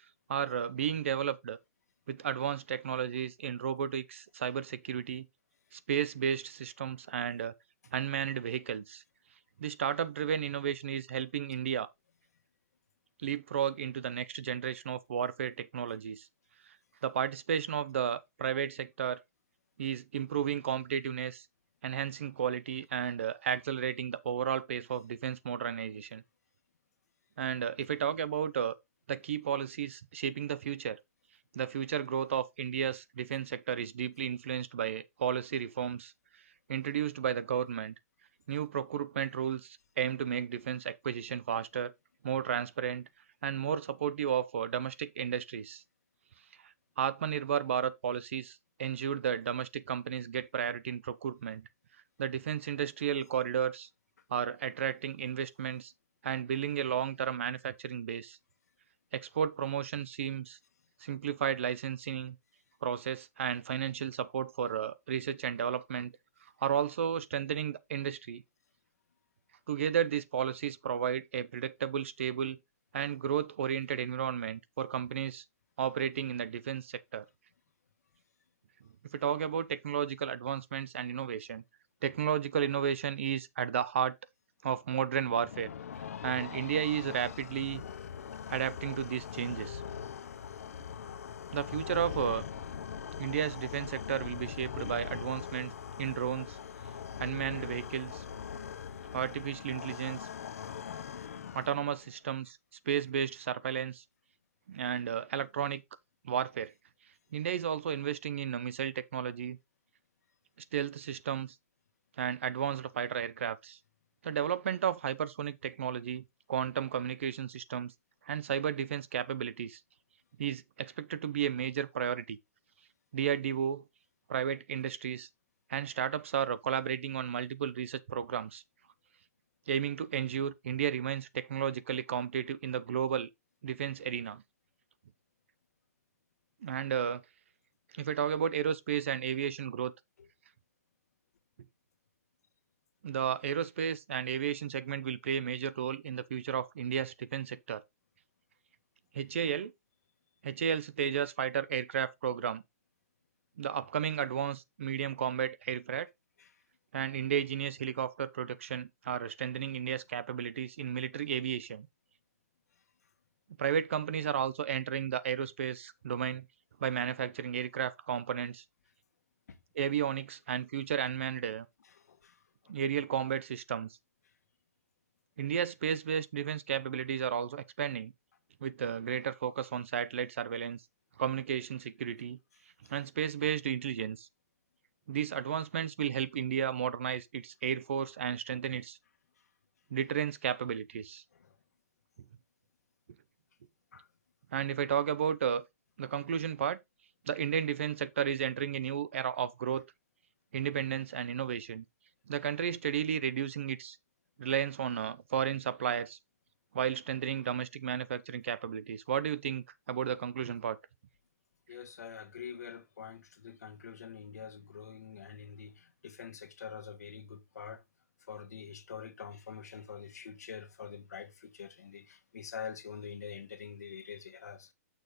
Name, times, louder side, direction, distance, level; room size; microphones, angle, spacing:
voice 1, 0.3-1.6 2.1-5.3 5.7-7.5 7.9-9.0 9.6-11.9 13.2-16.3 17.0-19.2 19.8-21.5 21.8-26.2 27.4-28.7 29.1-31.0 31.5-36.1 36.7-37.9 38.5-41.9 42.2-43.1 43.4-45.8 46.6-51.7 52.2-53.9 54.3-55.9 56.2-58.4 59.1-60.6 61.0-62.4 62.8-66.1 66.6-68.4 69.7-72.6 72.9-75.4 75.8-77.2 79.1-81.6 82.0-84.2 84.6-85.7 86.2-87.8 88.5-89.8 91.5-92.4 93.2-96.6 97.2-98.2 99.1-100.3 101.5-102.6 102.9-104.0 104.7-105.8 106.2-106.7 107.3-109.6 110.7-111.5 112.2-113.8 114.2-116.2 116.5-117.9 118.2-119.8 120.4-122.4 123.1-123.8 124.3-125.3 125.7-128.6 129.7-133.3 133.6-134.4 136.6-137.2 137.9-139.9 143.0-147.8 149.1-149.7 150.4-152.6 153.6-156.1 156.9-161.9 163.6-166.4 166.8-168.6 169.7-171.7 172.7-174.0 175.4-178.1 178.6-180.8 181.2-182.4 182.9-184.3 185.1-189.0 189.9-191.2 194.5-195.6 196.0-196.8 197.2-199.8 200.5-201.8 202.3-204.0 204.4-206.2 206.7-210.8, right 8 dB, 50° right, 0.5 m, -33 dB
sound 1, 85.1-102.1, left 7 dB, 60° left, 0.8 m, -41 dB
voice 2, 172.0-172.4 191.4-191.5 193.9-194.1 211.7-217.8 218.3-224.7, left 7 dB, 75° left, 1.3 m, -45 dB
6.6 x 4.0 x 4.9 m
hypercardioid pair, 180°, 9 cm